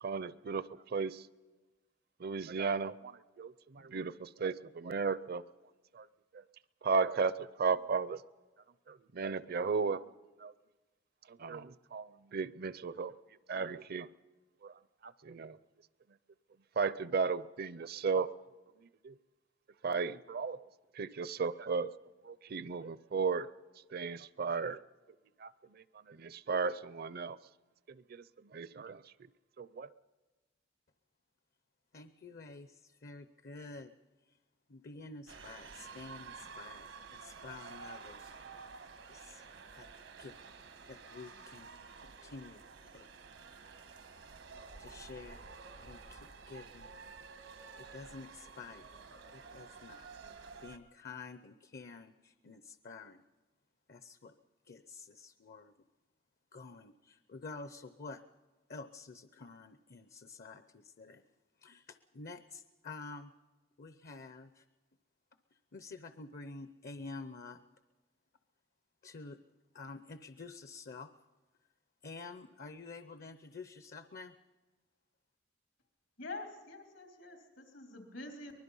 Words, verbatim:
calling this beautiful place, Louisiana, beautiful states of America, podcaster, proud father, man of Yahuwah, um, big mental health advocate, you know, fight the battle within yourself, fight, pick yourself up, keep moving forward, stay inspired, and inspire someone else. Ace, I'm done speaking. Thank you, Ace. Very good. Being inspired, staying inspired, inspiring others. It's a gift that we can continue to share and keep giving. It doesn't expire. It does not. Being kind and caring and inspiring. That's what gets this world going, regardless of what else is occurring in societies today. Next, um, we have, let me see if I can bring A M up to um, introduce herself. A M, are you able to introduce yourself, ma'am? Yes, yes, yes, yes. This is a busy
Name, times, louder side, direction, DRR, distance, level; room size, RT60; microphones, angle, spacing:
voice 1, 0.0-1.3 2.2-5.4 5.9-6.1 6.3-6.4 6.8-8.2 8.9-10.0 10.4-10.5 11.3-13.1 13.5-14.1 14.6-14.7 15.0-15.6 16.8-18.3 19.0-19.2 19.8-20.6 20.9-21.9 22.2-23.5 23.9-24.8 25.4-27.4 27.9-29.0 29.6-29.9, right 5 dB, 55° right, 18 dB, 0.6 m, -35 dB
voice 2, 31.9-33.9 34.3-34.4 34.7-38.3 39.1-39.4 39.7-39.9 40.2-40.4 40.9-41.7 42.0-43.1 44.8-45.4 45.8-46.9 47.8-48.9 49.3-50.0 50.6-53.2 53.9-54.3 54.7-55.7 56.5-58.2 58.7-61.2 61.6-63.3 63.8-64.6 65.5-67.6 69.0-69.4 69.7-71.1 72.0-74.3, left 3 dB, 50° left, 11 dB, 0.7 m, -49 dB
sound 1, 35.3-50.8, right 5 dB, 85° right, 1.3 m, -51 dB
voice 3, 76.2-78.5, left 2 dB, 85° left, 4 dB, 3.1 m, -46 dB
23.5 x 20.0 x 5.5 m, 1.2 s
head